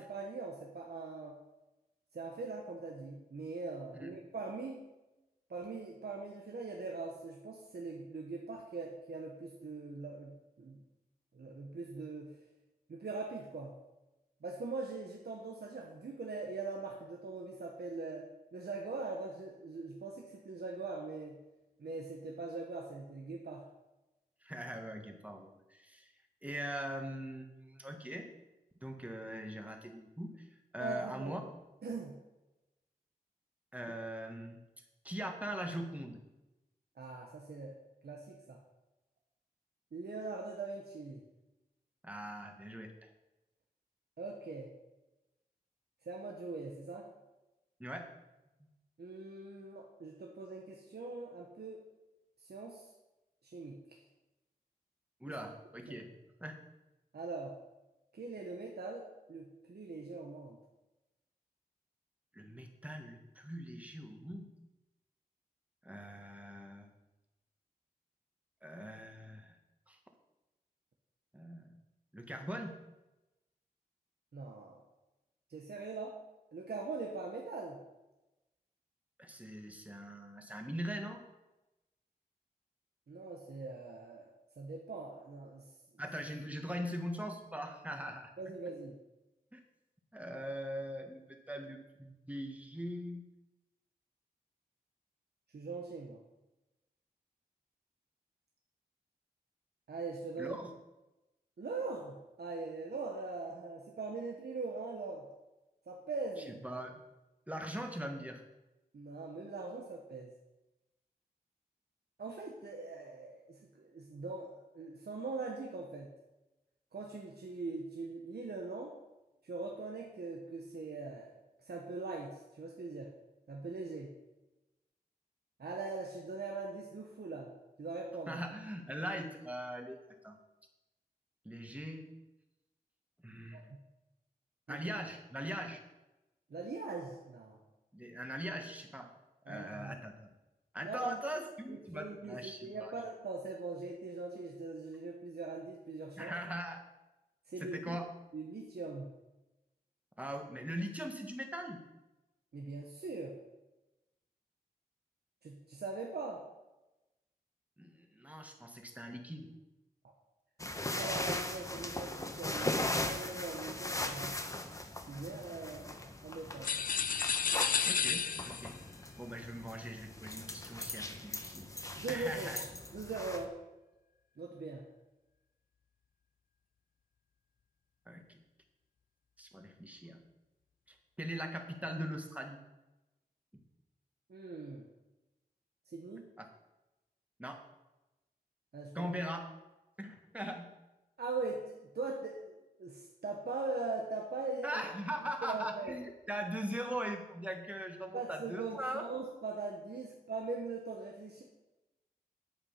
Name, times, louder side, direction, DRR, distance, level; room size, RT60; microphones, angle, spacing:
voice 1, 0.0-1.4 2.1-4.8 5.5-10.8 11.3-12.4 12.9-13.7 14.4-18.3 18.5-21.4 21.8-23.7 30.8-31.3 31.8-32.2 37.0-37.8 38.0-38.6 39.9-41.2 44.2-44.7 46.1-47.1 49.0-51.8 52.4-52.9 53.4-53.8 57.1-57.6 58.1-60.6 74.3-74.8 75.5-76.1 76.5-77.8 83.1-84.3 84.6-85.7 88.4-89.0 95.5-96.2 99.9-100.6 101.6-105.3 105.9-106.6 108.9-110.3 112.2-116.1 116.9-118.9 119.4-121.3 121.6-123.1 123.5-124.1 125.6-127.5 127.8-128.4 133.5-133.6 134.7-134.8 136.5-137.6 139.5-139.9 140.8-141.2 141.7-146.3 147.5-147.8 148.3-149.1 152.5-153.4 155.4-156.4 160.8-164.4 165.1-166.8 172.0-172.5 172.9-173.6 174.4-174.8 184.3-184.8 185.9-186.3 188.7-189.1 191.2-192.5 192.8-194.8 195.4-195.9 198.1-201.4, right 3 dB, 90° right, 0 dB, 1.3 m, -41 dB
voice 2, 24.4-26.1 26.4-28.3 28.8-30.5 30.7-31.4 33.7-34.6 35.1-36.2 42.0-43.1 47.8-48.1 55.2-56.1 56.4-56.6 62.3-64.5 65.8-66.9 68.6-69.6 69.9-70.0 71.3-71.7 72.1-72.8 79.2-81.2 86.0-88.5 89.5-89.6 90.1-93.3 100.4-100.7 106.5-106.9 107.5-108.4 128.3-130.4 131.5-132.0 133.2-133.7 134.7-135.8 137.9-139.1 139.5-140.3 140.7-142.9 146.2-146.8 147.6-148.1 150.2-151.8 157.8-159.5 167.8-168.8 169.2-171.7 172.1-172.6 178.1-178.4 179.4-180.2 180.9-182.6 183.5-183.6 186.4-186.5 187.4-187.6 188.9-189.4 190.0-190.7 194.6-199.0, equal, 10° right, 4 dB, 1.7 m, -41 dB
sound 1, 160.6-173.4, left 1 dB, 20° left, 1.1 m, -39 dB
sound 2, 166.6-168.8, left 6 dB, 60° left, 0.4 m, -32 dB
11.0 x 8.3 x 5.7 m, 1.0 s
wide cardioid pair, 95°, 16 cm